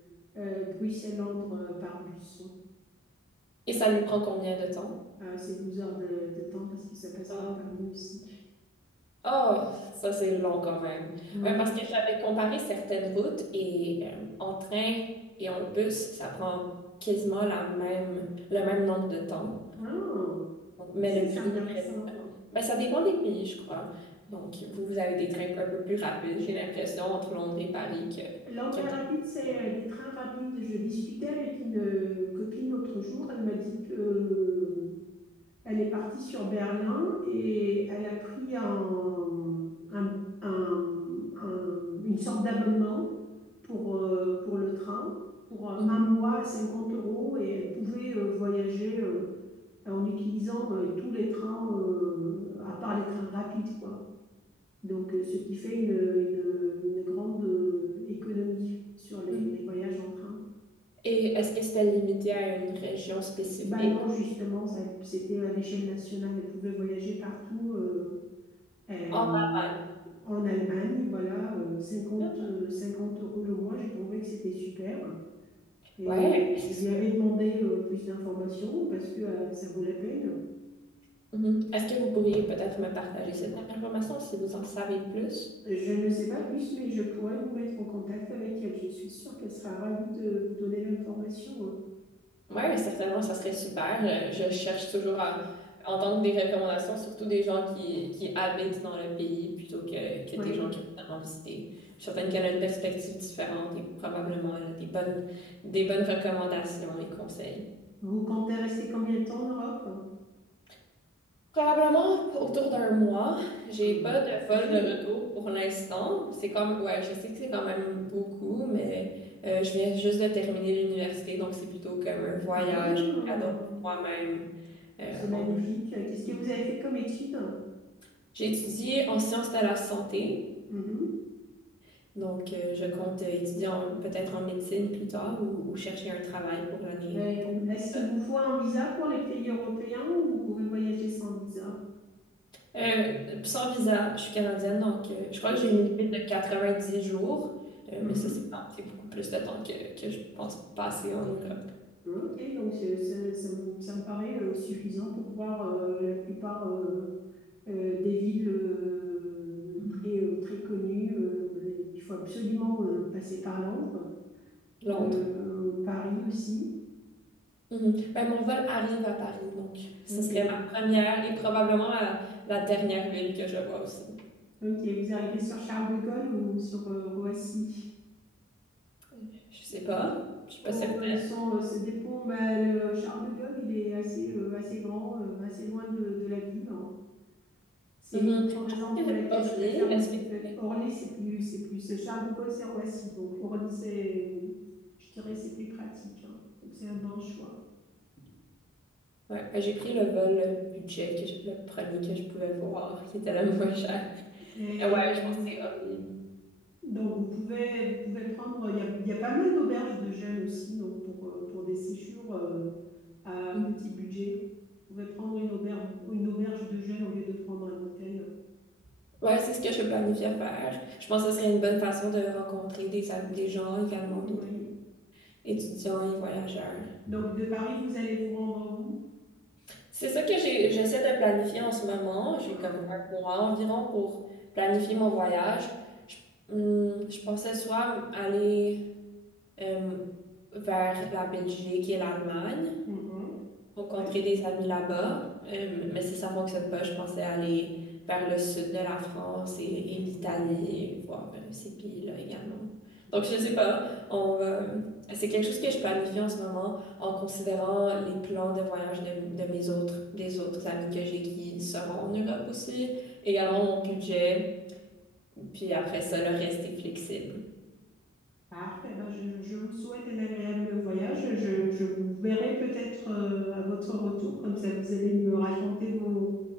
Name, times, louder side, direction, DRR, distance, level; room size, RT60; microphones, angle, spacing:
voice 1, 0.3-2.5 5.2-8.4 11.3-11.8 19.8-20.5 21.0-22.2 28.5-35.0 35.6-43.1 43.7-45.2 45.5-49.3 49.8-54.1 54.8-60.4 63.6-68.2 68.9-69.8 70.2-75.2 76.0-80.5 85.7-91.8 100.4-100.7 108.0-110.1 113.8-114.1 114.5-115.0 122.6-123.8 125.1-127.6 130.7-131.2 137.1-141.8 145.5-145.9 148.0-148.5 152.0-157.1 157.7-164.1 164.9-166.8 170.1-170.5 174.6-177.8 180.6-187.0 188.1-194.6 195.1-197.6 204.5-205.4 206.8-212.8 213.2-214.5 214.9-218.3 224.1-224.7 227.1-229.0 232.5-232.8 242.9-243.4 243.9-244.2 268.5-276.4, left 1 dB, 5° left, -8 dB, 1.7 m, -32 dB
voice 2, 3.7-4.9 7.3-7.7 9.2-15.0 15.4-16.7 17.0-19.5 20.8-28.3 28.8-28.9 45.8-46.0 59.3-59.5 61.0-63.9 69.1-69.7 72.2-72.5 76.0-76.4 76.9-77.0 81.3-85.5 92.5-95.5 95.8-100.7 101.1-101.6 102.0-107.6 111.5-119.1 119.4-123.5 123.8-124.5 125.0-125.5 126.3-126.4 128.3-130.4 132.1-137.2 137.9-138.1 142.7-147.5 147.9-151.6 159.8-160.0 164.8-165.1 167.7-169.9 170.2-174.2 179.1-180.2 180.5-181.2 188.1-188.5 189.0-190.1 199.3-204.1 204.3-205.2 205.5-206.1 213.5-213.7 219.2-224.4 225.4-226.9 229.7-234.1 234.5-235.7 236.5-238.8 239.6-240.0 240.5-242.8 243.8-247.7 248.1-252.7 253.1-264.5 265.4-267.4, right 1 dB, 25° left, -4 dB, 2.3 m, -30 dB
9.3 x 7.4 x 3.8 m, 1.2 s
head